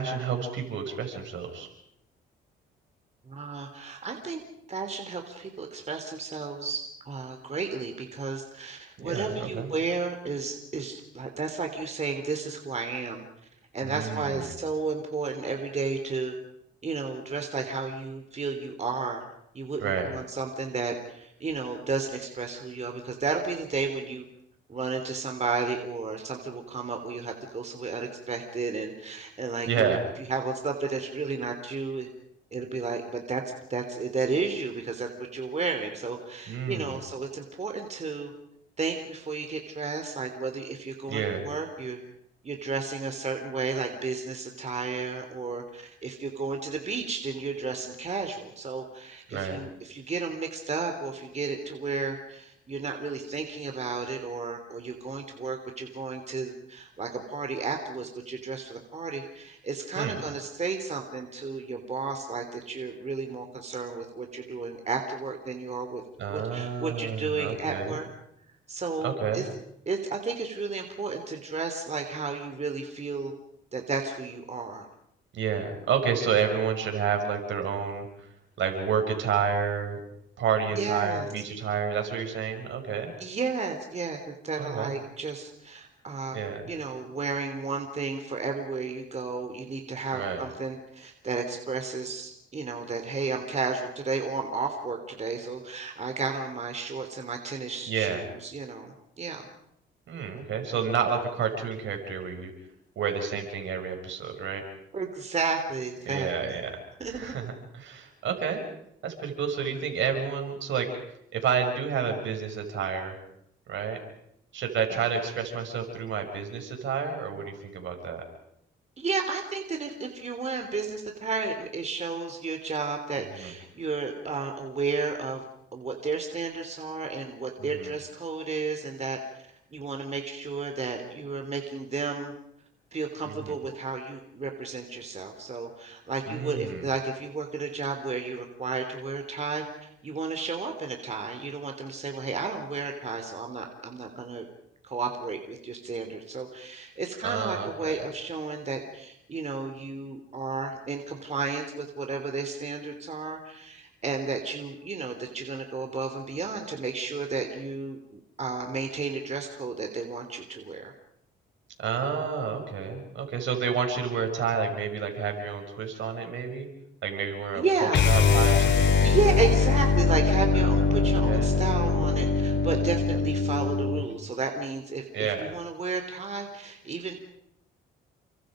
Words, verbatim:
fashion helps people express themselves? Uh, I think fashion helps people express themselves uh, greatly because whatever Yeah, you okay. wear is is like that's like you saying this is who I am, and that's why it's Mm, so important every day to, you know, dress like how you feel you are. You wouldn't put right. on something that, you know, doesn't express who you are because that'll be the day when you run into somebody or something will come up where you have to go somewhere unexpected and and like you know Yeah, if you have on something that's really not you it'll be like, but that's that's eh, that is you because that's what you're wearing. So, you know, mm, so it's important to think before you get dressed, like whether if you're going to yeah, work, you're you're dressing a certain way, like business attire, or if you're going to the beach, then you're dressing casual. So if right. you if you get them mixed up or if you get it to where you're not really thinking about it or or you're going to work but you're going to like a party afterwards but you're dressed for the party it's kind of going to Hmm, say something to your boss, like that you're really more concerned with what you're doing after work than you are with what what you're ah, doing at okay, work. So okay. it's it's I think it's really important to dress like how you really feel that that's who you are. Yeah. Okay, so everyone should have like their own like work attire, party attire, Yes, beach attire. That's what you're saying? Okay. yes, yes. Instead of Okay. like just uh, Yeah. you know, wearing one thing for everywhere you go, you need to have Right. something that expresses, you know, that hey, I'm casual today or I'm off work today, so I got on my shorts and my tennis Yeah. shoes, you know. Yeah. Mm, okay. So not like a cartoon character where you wear the same thing every episode, right? Exactly, exactly. Yeah, yeah. Okay. That's pretty cool. So do you think everyone, so like if I do have a business attire, right? Should I try to express myself through my business attire, or what do you think about that? Yeah, I think that if, if you're wearing business attire, it, it shows your job that Mhm. you're uh, aware of what their standards are and what their Mhm. dress code is, and that you want to make sure that you are making them feel comfortable Mhm. with how you represent yourself. So, like you would if Mm. like if you work at a job where you're required to wear a tie, you want to show up in a tie. You don't want them to say, "Well, hey, I don't wear a tie, so I'm not I'm not going to cooperate with your standards." So, it's kind of like Ah, a way okay. of showing that, you know, you are in compliance with whatever their standards are and that you, you know, that you're going to go above and beyond to make sure that you uh, maintain the dress code that they want you to wear. Ah, okay. Okay, so if they want you to wear a tie, like maybe like have your own twist on it, maybe? Like maybe wear a Yeah, polka dot tie or something? yeah, exactly. Like have your own, put your own Okay. style on it, but definitely follow the rules. So that means if if you Yeah. want to wear a tie, even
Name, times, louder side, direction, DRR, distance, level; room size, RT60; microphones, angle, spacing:
voice 1, 0.0-1.7 9.0-9.7 13.8-14.5 19.8-20.1 29.6-30.0 36.5-37.0 41.1-41.4 49.3-49.6 60.0-60.2 66.2-68.0 69.0-69.4 75.3-78.1 78.6-80.0 80.4-83.1 84.6-84.9 86.3-86.7 90.1-90.4 97.9-98.2 100.1-102.5 103.0-104.6 106.1-106.8 107.1-108.6 109.0-110.9 111.3-113.1 113.7-114.0 114.5-118.2 123.3-123.5 127.6-127.9 133.2-133.5 136.3-136.8 147.2-148.0 161.8-166.7 167.0-169.4 170.5-171.5 175.1-175.6, right 7 dB, 70° right, 4 dB, 6.2 m, -30 dB
voice 2, 3.3-4.4 4.7-13.2 13.7-16.3 16.8-19.2 19.5-24.2 24.7-30.0 30.3-32.1 32.5-33.4 33.7-38.3 38.8-42.0 42.4-66.0 66.3-68.1 68.7-69.5 69.9-73.3 73.7-74.9 80.7-81.3 83.2-86.4 86.7-99.5 104.9-106.6 107.0-107.4 114.9-115.1 119.0-125.4 125.7-129.2 129.7-132.3 132.9-144.5 144.8-160.9 167.5-168.0 169.0-177.1, right 4 dB, 35° right, 5 dB, 3.4 m, -32 dB
sound 1, 167.9-174.1, left 5 dB, 65° left, 2.9 m, -22 dB
30.0 x 24.5 x 5.2 m, 0.74 s
cardioid pair, 90°, 20 cm